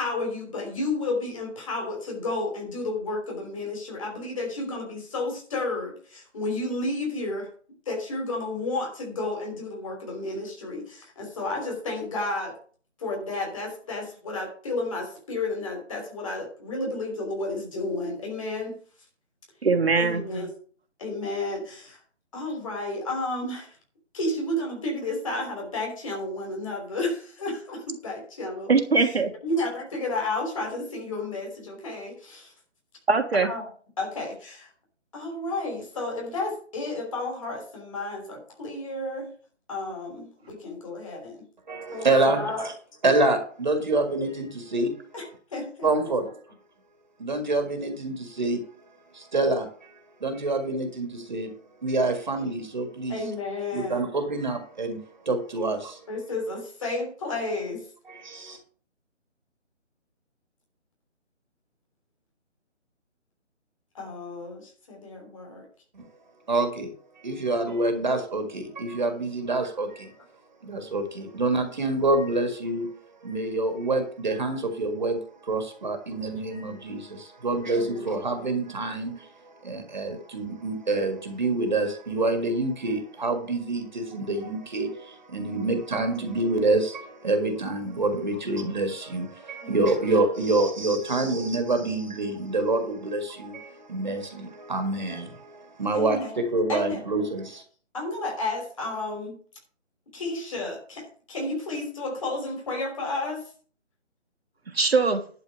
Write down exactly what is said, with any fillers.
empower you, but you will be empowered to go and do the work of the ministry. I believe that you're going to be so stirred when you leave here that you're going to want to go and do the work of the ministry. And so I just thank God for that. That's that's what I feel in my spirit, and that, that's what I really believe the Lord is doing. Amen. Amen. Amen. Amen. All right. Um, Keisha, we're going to figure this out, how to back channel one another. Back channel. You have to figure that out. I'll try to send you a message, okay? Okay. Uh, okay. All right. So if that's it, if all hearts and minds are clear, um, we can go ahead and... Ella, Ella, don't you have anything to say? Comfort, don't you have anything to say? Stella, don't you have anything to say? We are a family, so please, Amen. You can open up and talk to us. This is a safe place. Oh, she said they're at work. Okay. If you're at work, that's okay. If you are busy, that's okay. That's okay. Donatien, God bless you. May your work, the hands of your work prosper in the name of Jesus. God bless you for having time uh, uh, to uh, to be with us. You are in the U K. How busy it is in the U K, and you make time to be with us every time. God richly bless you. Your your your your time will never be in vain. The Lord will bless you immensely. Amen. My wife, take over and close us. I'm gonna ask um Keisha, can, can you please do a closing prayer for us? Sure.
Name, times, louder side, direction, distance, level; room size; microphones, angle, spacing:
voice 1, 0.0-7.5 7.8-12.6 13.0-18.8 20.0-20.5 21.0-22.0 22.3-23.8 24.1-28.7 29.0-29.2 29.4-32.5 33.4-33.7 34.0-34.7 35.1-39.4 39.7-41.4 41.9-42.6 45.1-46.1 53.1-54.1 56.1-57.9 63.9-65.7 77.7-78.6 89.6-90.0 95.9-96.4 96.7-97.0 97.9-99.4 100.1-103.5, left 2 dB, 25° left, 3.3 m, -32 dB
voice 2, 19.6-20.2 28.7-29.3 33.1-33.5 104.7-105.2, right 4 dB, 55° right, 1.6 m, -21 dB
voice 3, 41.7-42.7 43.0-44.9 45.8-46.2 47.2-48.6 49.1-49.9 50.2-51.5 51.8-53.2 53.7-56.0 58.1-58.6 66.5-66.9 67.2-70.1 70.6-73.0 73.2-97.6, right 2 dB, 40° right, 1.8 m, -27 dB
11.5 x 4.4 x 8.2 m
hypercardioid pair, 175°, 37 cm